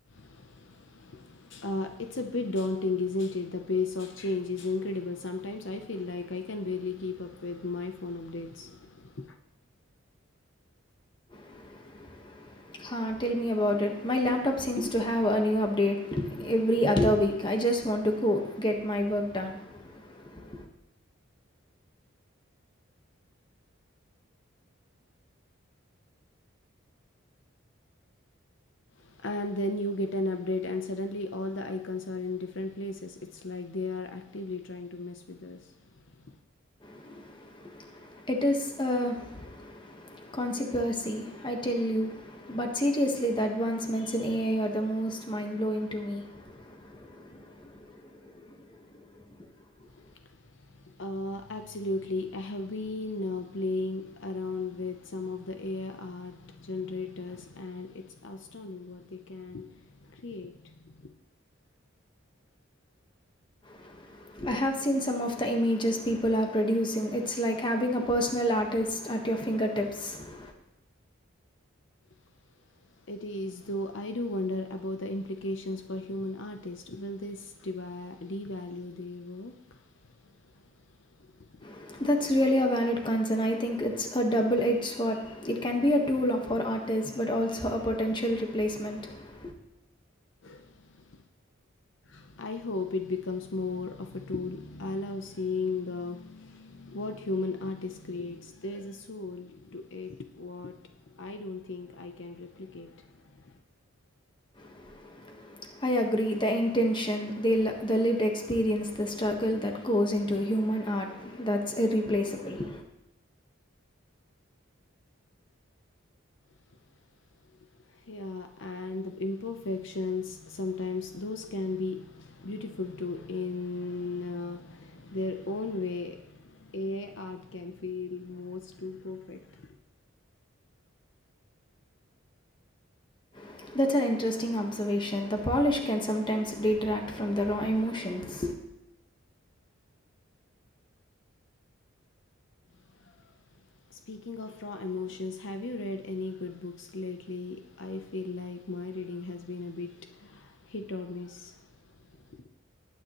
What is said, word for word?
Uh, it's a bit daunting, isn't it? The pace of change is incredible. Sometimes I feel like I can barely keep up with my phone updates. Uh, tell me about it. My laptop seems to have a new update every other week. I just want to go get my work done. And then you get an update, and suddenly all the icons are in different places. It's like they are actively trying to mess with us. It is a conspiracy, I tell you. But seriously, the advancements in A I are the most mind blowing to me. Uh, absolutely. I have been uh, playing around with some of the A I art generators, and it's astounding what they can create. I have seen some of the images people are producing. It's like having a personal artist at your fingertips. It is, though I do wonder about the implications for human artists. Will this devi- devalue their work? That's really a valid concern. I think it's a double edged sword. It can be a tool for artists, but also a potential replacement. I hope it becomes more of a tool. I love seeing the what human artist creates. There's a soul to it what I don't think I can replicate. I agree. The intention, the, the lived experience, the struggle that goes into human art, that's irreplaceable. Yeah, and the imperfections sometimes those can be beautiful too in uh, their own way. A I art can feel most too perfect. That's an interesting observation. The polish can sometimes detract from the raw emotions. Speaking of raw emotions, have you read any good books lately? I feel like my reading has been a bit hit or miss.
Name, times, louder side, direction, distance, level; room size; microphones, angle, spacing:
voice 1, 0.1-9.4 29.0-36.4 49.8-61.1 73.0-80.9 81.2-81.7 90.4-91.2 92.1-103.6 117.9-129.7 142.9-143.2 143.9-152.4, left 3 dB, 60° left, 0.8 m, -36 dB
voice 2, 11.3-20.7 36.8-48.6 63.6-70.5 81.6-89.5 104.6-112.8 133.3-138.5, equal, 20° left, 1.4 m, -28 dB
19.0 x 9.4 x 3.1 m
head